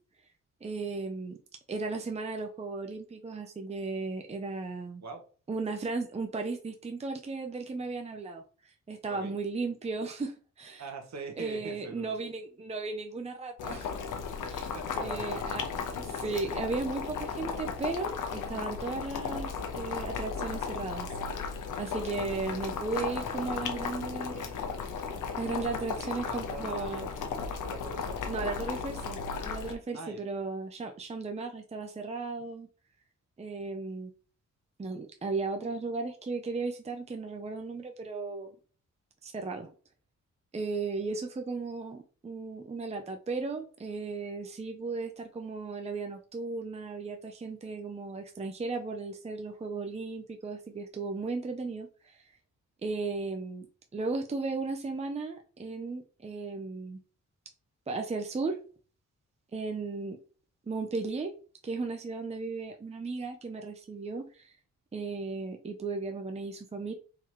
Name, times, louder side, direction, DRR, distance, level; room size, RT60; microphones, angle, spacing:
voice 1, 0.6-1.4 1.7-5.0 5.5-10.8 11.4-13.9 14.5-15.6 16.0-21.1 21.8-24.6 25.4-27.1 28.3-32.7 33.4-34.1 34.8-38.5 39.2-39.7 40.5-52.2 52.8-53.7 53.9-57.0 57.9-58.6 59.5-60.2 60.7-61.3 61.6-64.5 64.9-66.9, right 3 dB, 20° right, 4 dB, 0.6 m, -35 dB
voice 2, 10.8-12.1 14.7-15.9 25.6-28.2 29.9-30.2, right 3 dB, 60° right, 4 dB, 1.2 m, -43 dB
Boiling, 13.6-29.7, left 5 dB, 85° left, 0.8 m, -35 dB
3.9 x 2.9 x 4.6 m, 0.40 s
cardioid pair, 85°, 30 cm